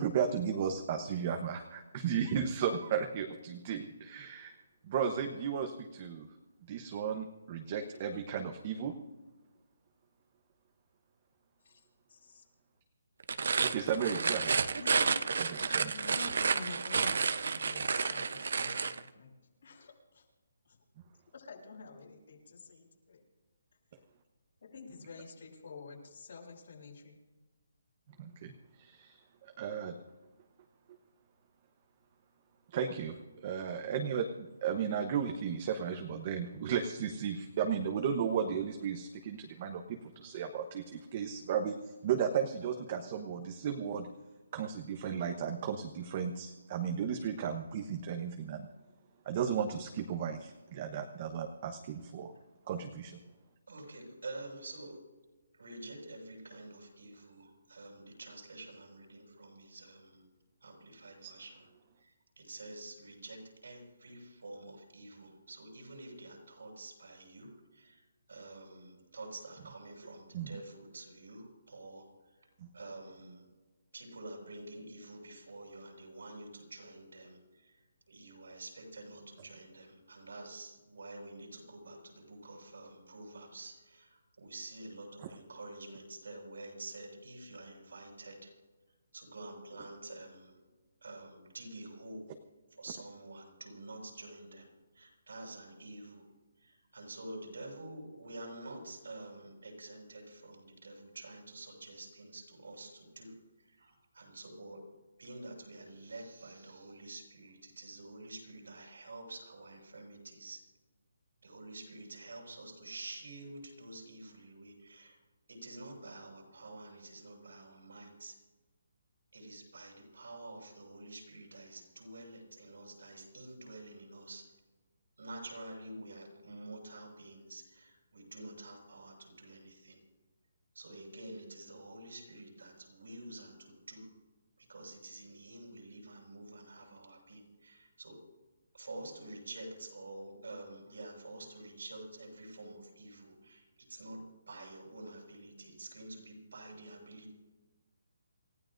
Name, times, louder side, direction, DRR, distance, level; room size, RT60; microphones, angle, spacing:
voice 1, 0.0-6.3 6.7-8.9 13.6-14.5 15.4-15.9 28.2-28.5 28.8-30.0 32.7-44.1 44.5-48.7 49.2-52.3 52.7-53.1 61.2-61.3 70.3-70.5 72.6-72.7, right 7 dB, 30° right, 5 dB, 1.0 m, -35 dB
voice 2, 11.6-12.4 14.8-19.3 19.6-20.3 20.7-20.8 21.3-23.2 24.6-27.2, left 4 dB, 60° left, 0 dB, 6.3 m, -49 dB
sound 1, 13.2-19.0, right 5 dB, 65° right, 0.8 m, -31 dB
voice 3, 53.7-55.0 55.5-60.2 60.6-61.7 62.0-73.5 73.9-88.5 89.1-90.6 91.0-92.3 92.7-94.7 94.9-96.2 96.6-104.9 105.2-110.6 111.4-115.2 115.5-118.4 119.3-124.5 125.2-130.0 130.7-134.1 134.6-138.2 138.7-147.3, right 2 dB, 90° right, 0 dB, 6.9 m, -48 dB
28.0 x 15.5 x 2.6 m, 1.2 s
hypercardioid pair, 170°, 0 cm